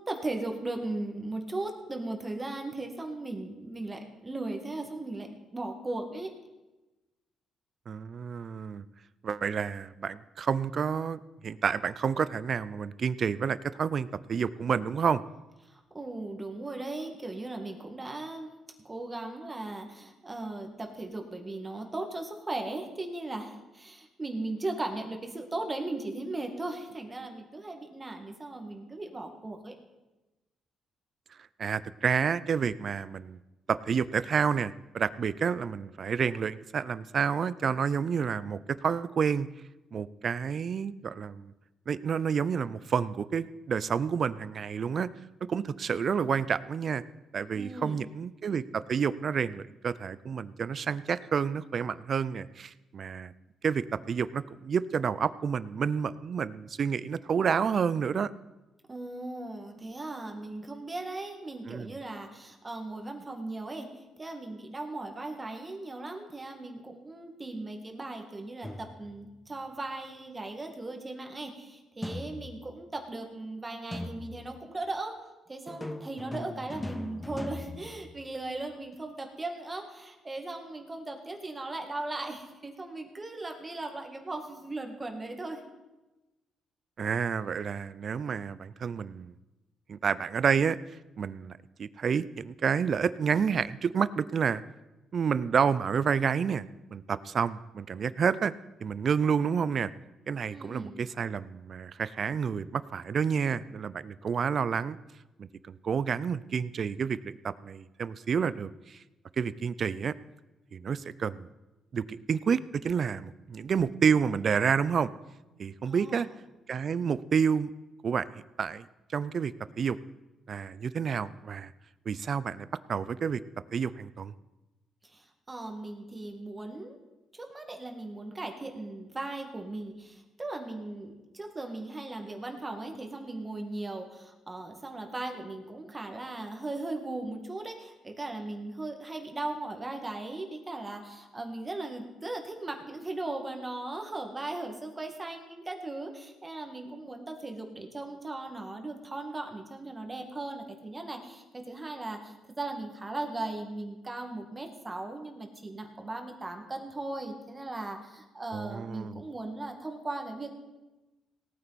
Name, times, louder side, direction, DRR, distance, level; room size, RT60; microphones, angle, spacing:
voice 1, 0.1-6.3 15.7-18.5 18.8-29.7 47.5-48.0 58.9-75.1 75.5-85.6 100.5-101.0 115.9-116.3 125.0-127.0 127.3-160.5, right 2 dB, 20° right, 3 dB, 1.9 m, -38 dB
voice 2, 7.9-8.8 9.2-15.2 31.6-33.4 33.7-39.5 39.9-41.5 41.9-45.1 45.5-47.0 47.3-53.3 53.6-58.3 61.7-62.0 87.0-89.3 89.9-90.8 91.2-94.6 95.1-96.7 96.9-98.5 98.8-99.9 100.3-105.0 105.4-109.0 109.4-110.1 110.7-111.5 111.9-115.1 115.6-116.3 116.7-117.7 118.0-118.3 118.6-118.8 119.1-120.0 120.5-121.7 122.1-123.4 123.7-124.3 158.5-159.2, right 6 dB, 50° right, 17 dB, 0.5 m, -29 dB
sound 1, 68.6-69.3 72.0-72.9 73.9-74.6 75.7-78.6, left 2 dB, 15° left, 0.7 m, -40 dB
18.0 x 9.1 x 4.2 m, 1.1 s
cardioid pair, 90°, 0 cm